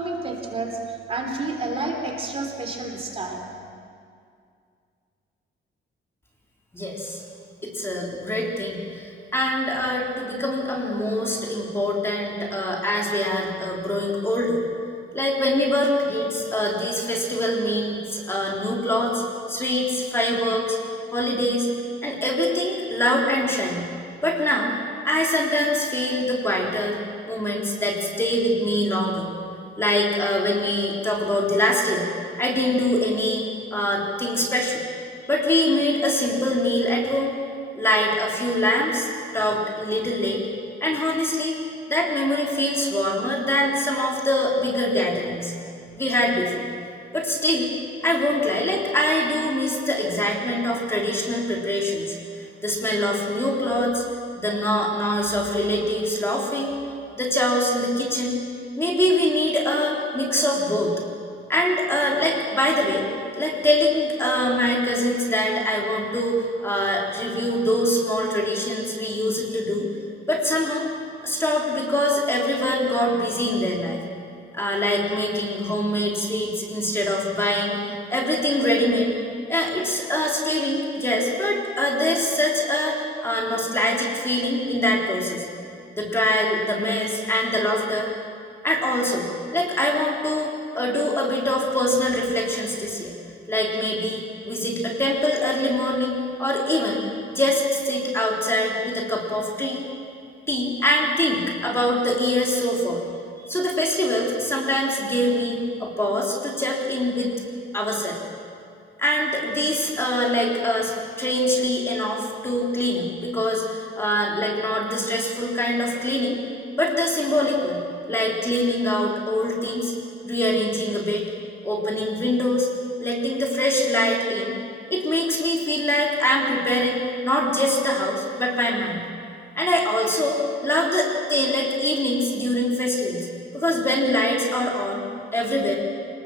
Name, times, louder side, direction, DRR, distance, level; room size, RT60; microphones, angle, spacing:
voice 1, 0.0-3.5, right 2 dB, 30° right, 2 dB, 3.3 m, -30 dB
voice 2, 6.7-7.2 7.6-14.6 15.1-19.2 19.5-20.8 21.1-21.7 22.0-23.9 24.2-24.7 25.0-27.0 27.3-29.3 29.8-32.1 32.4-33.4 33.7-34.8 35.2-37.4 37.8-39.1 39.3-40.5 40.8-41.5 41.9-45.5 45.9-46.6 47.1-47.7 48.0-54.0 54.4-56.7 57.1-58.4 58.8-61.0 61.5-63.1 63.3-69.9 70.3-70.9 71.2-74.0 74.5-79.1 79.5-85.5 86.0-88.1 88.6-93.1 93.5-99.9 100.5-103.0 103.4-107.3 107.7-108.2 109.0-116.4 116.8-119.9 120.3-121.3 121.6-122.7 123.0-124.6 124.9-129.1 129.5-133.3 133.5-135.0 135.3-135.8, left 1 dB, 10° left, -1 dB, 3.5 m, -23 dB
27.0 x 20.0 x 7.6 m, 2.3 s
cardioid pair, 135°, 20 cm